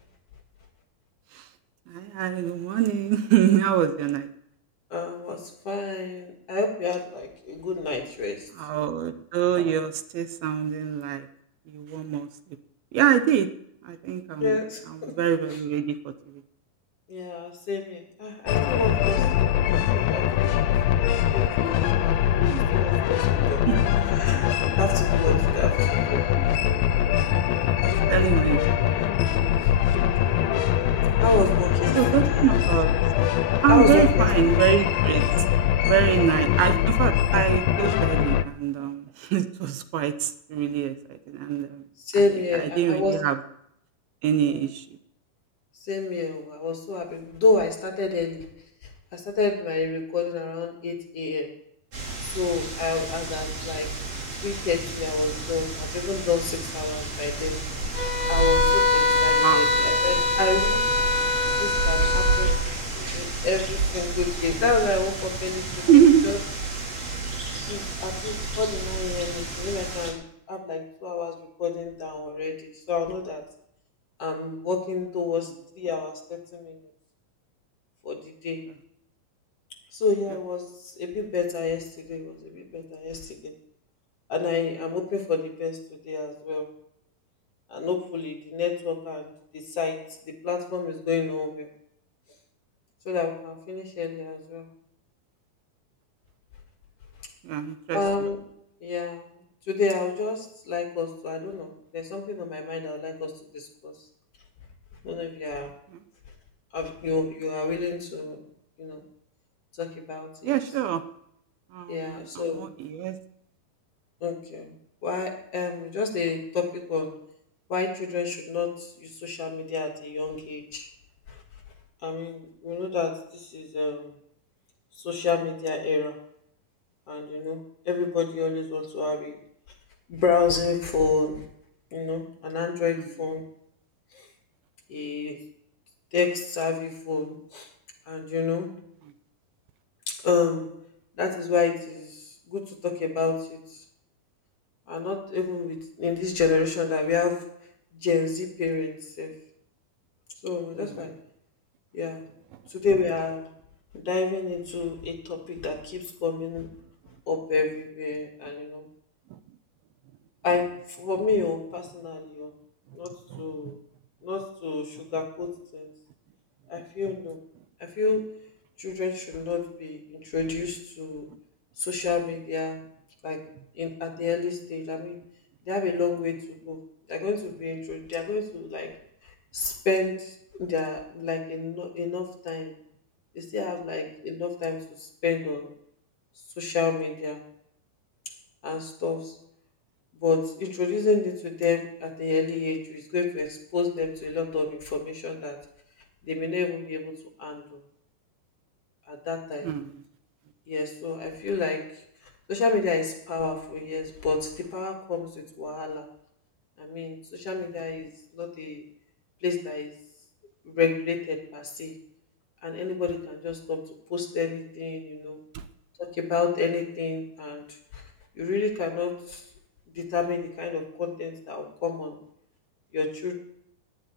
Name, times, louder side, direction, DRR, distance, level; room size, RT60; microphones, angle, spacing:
voice 1, 1.9-4.3 8.6-11.3 11.7-12.3 12.9-13.5 13.8-14.6 14.9-16.1 22.0-22.7 23.7-23.8 27.5-29.0 29.3-29.4 31.9-32.9 33.6-35.2 35.8-41.9 42.6-43.4 44.2-44.8 59.3-59.6 65.9-66.3 97.4-98.0 105.9-106.0 110.4-111.0 111.7-113.2 150.8-151.0 163.3-163.7 199.6-200.0 207.6-207.7 215.5-215.6, right 10 dB, 80° right, 11 dB, 2.7 m, -24 dB
voice 2, 4.9-8.5 14.4-15.2 15.5-15.6 17.1-20.7 21.0-23.6 24.1-26.3 29.6-29.7 30.2-30.8 31.2-32.0 32.3-32.5 33.7-34.3 36.0-36.2 42.0-43.2 44.5-44.6 45.8-48.5 49.1-51.6 52.2-53.9 54.4-57.7 57.9-61.0 61.6-62.5 63.0-65.8 66.2-66.4 67.7-73.4 74.2-76.8 78.1-78.7 79.9-83.5 84.3-86.7 87.7-91.7 93.1-94.7 97.9-98.5 98.8-99.2 99.7-103.9 105.0-105.7 106.7-108.4 108.8-109.0 109.8-110.5 111.9-112.7 114.2-114.7 115.0-117.2 117.7-120.9 122.0-124.1 125.0-126.2 127.1-129.4 130.1-131.5 131.9-133.5 134.1-134.2 134.9-135.4 136.1-137.7 138.1-138.8 140.1-140.8 141.2-143.8 144.9-147.5 148.0-149.4 150.4-151.2 151.9-152.2 152.7-153.5 153.9-156.7 157.3-158.8 160.4-162.5 162.9-163.1 163.4-163.8 164.2-165.9 166.7-167.4 167.8-168.4 168.8-171.3 171.8-172.9 173.2-175.2 175.7-176.8 177.1-178.9 179.5-182.7 183.4-185.7 186.6-187.4 188.6-189.4 190.2-195.6 196.2-197.6 199.1-199.7 200.7-202.0 202.5-206.1 206.8-208.8 209.4-209.9 210.6-211.9 212.6-215.4 216.0-217.6 217.9-218.0 218.4-219.4 220.0-222.2 222.9-223.4, left 4 dB, 50° left, 2 dB, 2.4 m, -29 dB
sound 1, 18.5-38.4, left 11 dB, 80° left, 2.4 m, -22 dB
sound 2, 51.9-70.1, right 2 dB, 40° right, 4.5 m, -30 dB
sound 3, 57.9-62.5, left 3 dB, 25° left, 3.2 m, -23 dB
11.0 x 10.5 x 9.6 m, 0.71 s
omnidirectional pair, 4.3 m